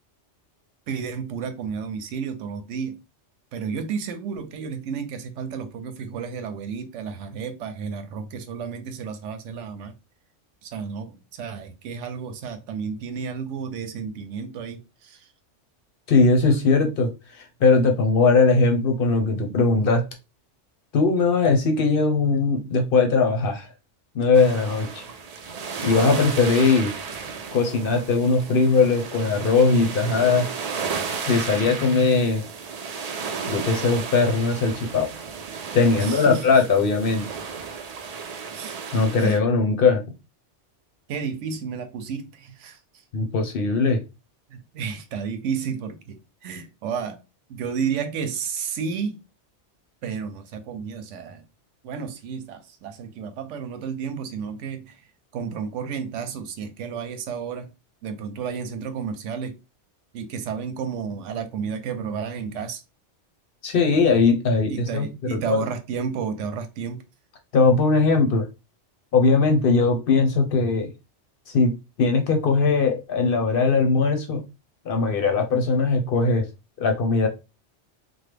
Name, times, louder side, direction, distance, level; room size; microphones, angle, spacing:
voice 1, 0.9-3.0 3.5-9.9 10.6-15.3 35.9-36.4 38.5-39.4 41.1-42.8 44.5-47.2 47.5-49.2 50.0-51.4 51.8-55.0 55.3-57.7 58.0-59.6 60.1-62.8 64.6-67.0, right 6 dB, 90° right, 0.9 m, -32 dB
voice 2, 16.1-17.1 17.6-20.0 20.9-23.7 24.1-25.0 25.8-26.9 27.5-30.5 31.3-32.4 33.5-35.1 35.7-37.3 38.9-40.0 43.1-44.0 63.6-65.6 67.5-68.4 69.1-70.9 71.5-74.4 74.8-76.4 76.8-77.3, left 4 dB, 55° left, 0.7 m, -20 dB
sound 1, 24.3-39.4, right 5 dB, 65° right, 0.3 m, -33 dB
3.1 x 2.1 x 3.2 m
omnidirectional pair, 1.2 m